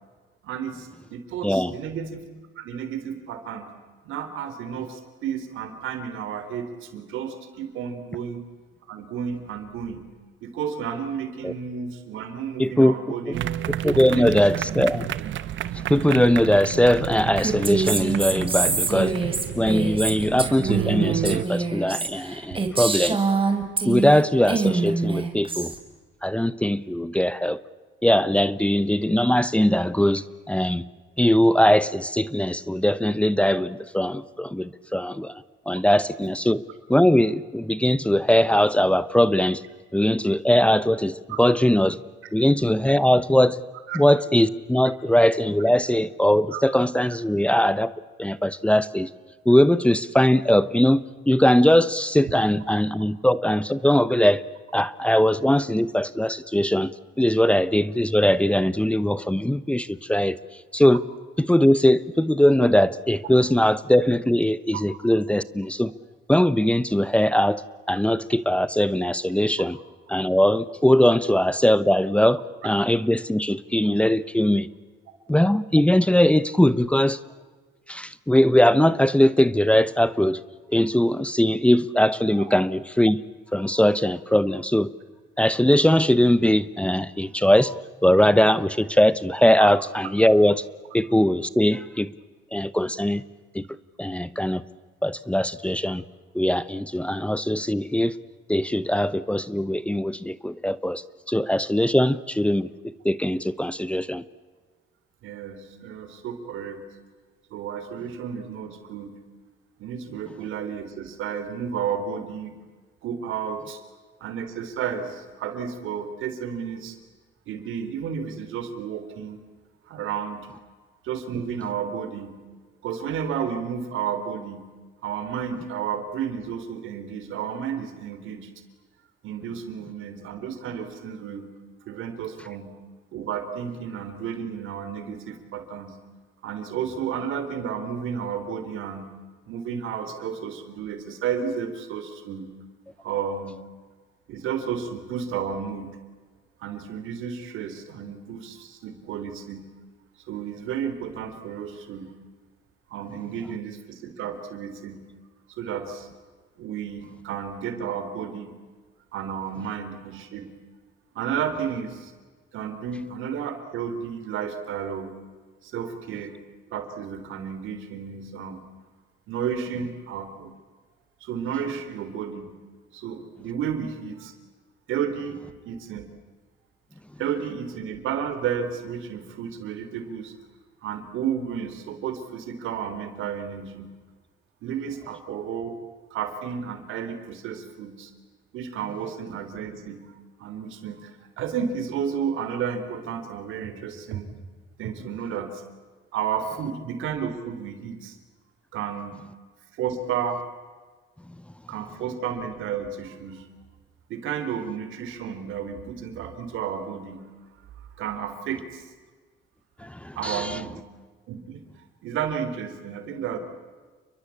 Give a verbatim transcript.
and it's the thoughts, Yeah. the negative thought and the negative pattern now has enough space and time in our head to just keep on going and going and going because we are not making moves, we are not moving People, our body. people don't know that uh, people don't know that self uh, isolation is very Fifty-six bad because when you when is you happen to find yourself in a particular twenty years. uh, It's problem without you Shanti associating with people, mix. I don't think you will get help. Yeah, like the, the, the normal saying that goes, um, he who hides his sickness will definitely die with from from with from uh, on that sickness. So when we begin to air out our problems, we begin to air out what is bothering us, we begin to air out what what is not right in, will I say, or the circumstances we are at that uh, particular stage, we were able to find help. You know, you can just sit and, and, and talk, and someone will be like, ah, I was once in this particular situation. This is what I did. This is what I did, and it really worked for me. Maybe you should try it. So people don't say people don't know that a closed mouth definitely i- is a closed destiny. So when we begin to air out and not keep ourselves in isolation and or hold on to ourselves that, well, uh, if this thing should kill me, let it kill me. Well, eventually it could, because we, we have not actually take the right approach into seeing if actually we can be free from such a problem. So isolation shouldn't be uh, a choice, but rather we should try to hear out and hear what people will say if uh, concerning the uh, kind of particular situation we are into, and also see if they should have a possible way in which they could help us. So isolation shouldn't be taken into consideration. Yes, you're so correct. So isolation is not good. We need to regularly exercise, move our body, go out and exercise at least for thirty minutes a day, even if it's just walking around, just moving our body. Because whenever we move our body, our mind, our brain is also engaged. Our mind is engaged in those movements, and those kind of things will prevent us from overthinking and dwelling in our negative patterns. And it's also another thing that moving our body and moving house helps us to do. Exercises helps us to um it helps us to boost our mood, and it reduces stress and improves sleep quality. So it's very important for us to um, engage in this physical activity so that we can get our body and our mind in shape. Another thing is can do another healthy lifestyle or self-care practice we can engage in is um, nourishing our body. So nourish your body. So the way we eat, healthy eating Healthy eating, a balanced diet rich in fruits, vegetables, and whole grains supports physical and mental energy. Limits alcohol, caffeine, and highly processed foods, which can worsen anxiety and mood swing. I think it's also another important and very interesting thing to know that our food, the kind of food we eat, can foster can foster mental health issues. The kind of nutrition that we put into, into our body can affect our mood. Is that not interesting? I think that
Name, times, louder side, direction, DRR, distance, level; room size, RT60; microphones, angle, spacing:
voice 1, 0.4-2.3 2.6-3.7 4.0-8.4 8.9-10.2 10.4-13.5 14.1-14.6 20.1-20.3 36.2-36.3 41.3-41.4 43.9-44.0 46.5-46.6 64.7-64.8 89.6-89.7 105.2-106.9 107.5-109.2 109.8-112.6 113.0-113.8 114.2-117.0 117.5-119.4 119.9-120.5 121.0-122.4 122.8-124.7 125.0-128.5 129.2-131.5 131.9-132.8 133.1-136.0 136.4-139.1 139.5-142.5 143.0-143.6 144.3-146.0 146.6-149.7 150.3-152.1 152.9-155.1 155.5-156.1 156.6-158.6 159.1-160.5 161.1-162.1 162.5-165.2 165.6-166.4 166.7-168.6 169.3-170.6 171.2-172.5 172.9-174.3 174.9-176.0 177.2-180.4 180.8-183.9 184.6-185.8 186.1-188.1 188.5-194.3 194.8-195.6 196.1-198.2 198.7-199.3 199.8-200.4 201.7-203.5 204.1-207.3 207.8-208.9 210.2-210.8 211.3-211.6 212.0-213.4, right 7 dB, 90° right, 8 dB, 3.6 m, -32 dB
voice 2, 12.6-12.9 13.8-15.1 15.7-19.2 19.5-23.2 23.8-25.7 26.2-27.6 28.0-30.8 31.2-35.3 35.7-36.6 36.9-39.6 39.9-42.0 42.3-43.6 43.9-47.9 48.2-49.1 49.4-51.0 51.3-54.4 54.7-56.9 57.2-60.4 60.7-61.0 61.4-65.9 66.3-69.8 70.1-74.7 75.3-77.2 77.9-80.4 80.7-83.2 83.5-84.9 85.4-90.6 90.9-92.1 92.5-93.2 93.5-93.6 94.0-94.6 95.0-96.0 96.3-98.1 98.5-104.2 209.8-210.6, equal, 5° left, 17 dB, 0.9 m, -20 dB
sound 1, 13.3-21.4, right 12 dB, 75° right, 1.0 m, -30 dB
Female speech woman speaking, 17.4-24.2 24.5-25.8, right 4 dB, 25° right, 3.8 m, -25 dB
30.0 x 22.5 x 8.5 m, 1.4 s
cardioid pair, 90°, 20 cm